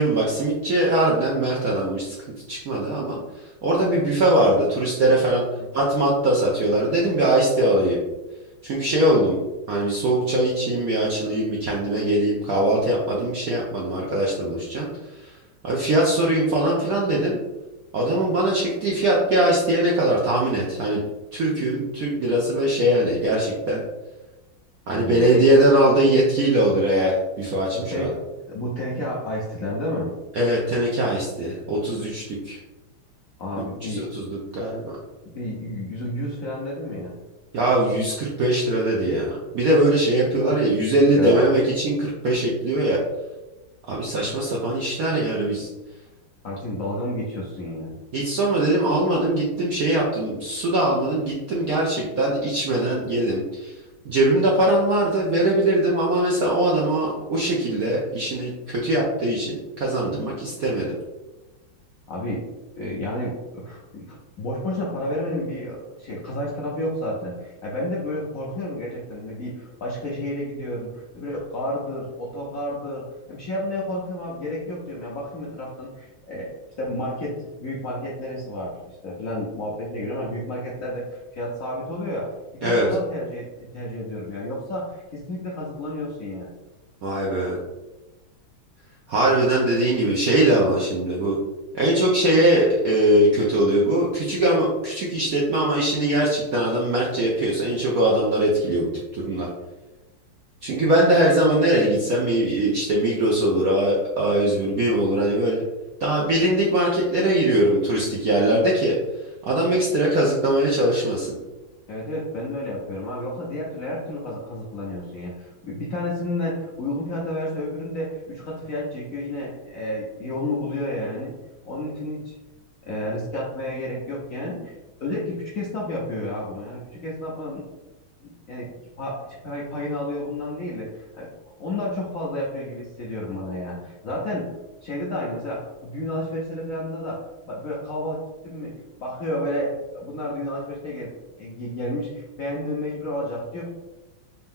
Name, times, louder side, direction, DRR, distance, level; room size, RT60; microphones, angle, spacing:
voice 1, 0.0-2.1 2.5-5.4 5.7-8.0 8.6-9.4 9.7-15.4 15.6-17.4 17.9-21.0 21.3-23.8 24.9-28.1 30.3-32.6 33.8-34.9 37.5-43.0 43.9-45.7 48.1-53.7 54.0-61.0 82.6-82.9 87.0-87.6 89.1-91.4 91.7-99.5 100.6-105.6 106.0-109.0 109.4-111.4, right 1 dB, 70° right, -3 dB, 0.8 m, -21 dB
voice 2, 24.9-25.6 27.7-28.1 28.5-30.1 33.4-34.1 35.2-37.2 40.4-41.5 46.4-47.9 62.1-62.4 62.8-76.5 76.8-83.5 83.7-86.5 111.9-121.3 121.6-122.3 122.8-124.7 125.0-127.7 128.2-128.7 129.0-131.3 131.6-134.5 134.8-138.7 139.0-141.1 141.4-143.6, left 1 dB, 65° left, -5 dB, 0.8 m, -31 dB
4.3 x 2.7 x 3.6 m, 1.1 s
omnidirectional pair, 2.3 m